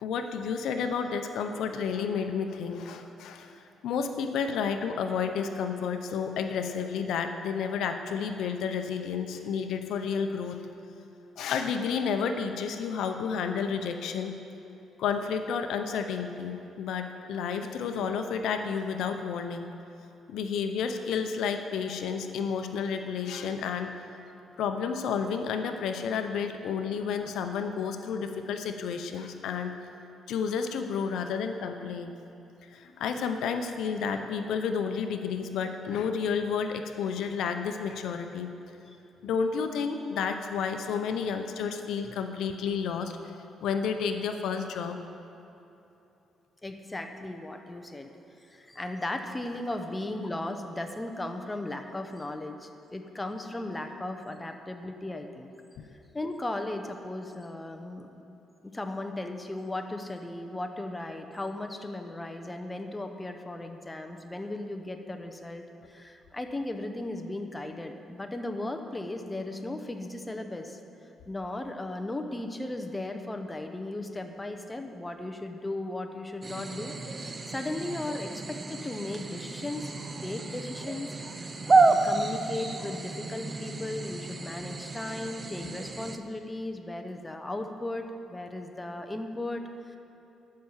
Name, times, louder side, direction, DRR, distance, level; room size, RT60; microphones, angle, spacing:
voice 1, 0.0-10.6 11.4-14.4 15.0-19.7 20.3-23.9 24.6-29.7 30.3-32.1 32.7-38.5 39.2-43.2 43.6-45.0 85.6-85.7, left 6 dB, 80° left, 7 dB, 0.6 m, -31 dB
voice 2, 46.6-48.1 48.4-55.5 56.1-58.1 58.6-70.8 71.3-79.9 80.2-90.0, left 2 dB, 15° left, 5 dB, 0.8 m, -36 dB
sound 1, 76.4-86.2, right 3 dB, 30° right, 0.6 m, -30 dB
12.5 x 5.7 x 7.2 m, 2.8 s
cardioid pair, 90°, 0 cm